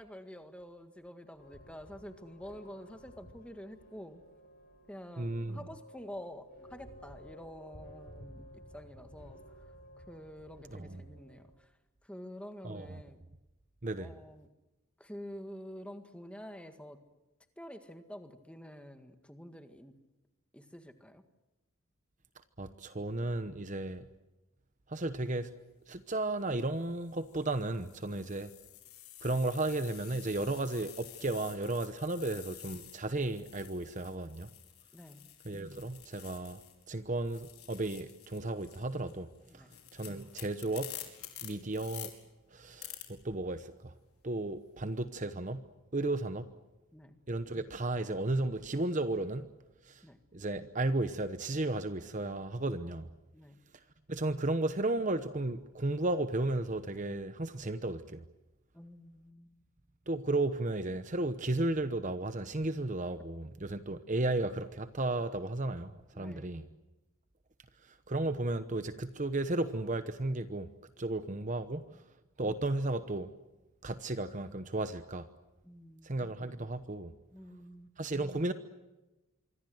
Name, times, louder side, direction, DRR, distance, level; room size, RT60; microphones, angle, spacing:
voice 1, 0.0-4.2 4.9-9.6 10.0-11.7 12.0-13.2 13.9-14.5 15.0-17.0 17.6-19.9 20.5-21.2 34.9-35.3 39.5-39.7 46.9-47.2 50.0-50.2 53.3-53.6 58.7-59.6 63.4-63.5 66.1-66.6 71.9-72.0 75.6-76.1 77.3-77.9, equal, 5° left, 7 dB, 1.8 m, -48 dB
sound 1, 1.4-11.6, equal, 40° left, 6.4 m, -54 dB
voice 2, 5.2-5.6 10.7-11.0 12.6-13.0 13.8-14.1 22.6-24.1 24.9-25.5 25.9-28.5 29.2-34.5 35.4-36.6 36.9-39.3 39.5-39.6 39.9-40.9 41.4-42.1 42.5-43.9 44.2-45.7 45.9-46.5 47.3-49.5 49.8-50.0 50.3-53.1 54.1-58.2 60.1-66.7 67.8-70.7 71.0-71.8 72.4-73.3 73.8-75.3 76.0-77.1 78.0-78.5, right 2 dB, 35° right, 11 dB, 1.0 m, -34 dB
sound 2, 25.7-26.0 26.7-36.9 37.2-42.1 42.8-43.0, left 13 dB, 80° left, 5.1 m, -50 dB
26.0 x 24.0 x 7.9 m, 1.0 s
head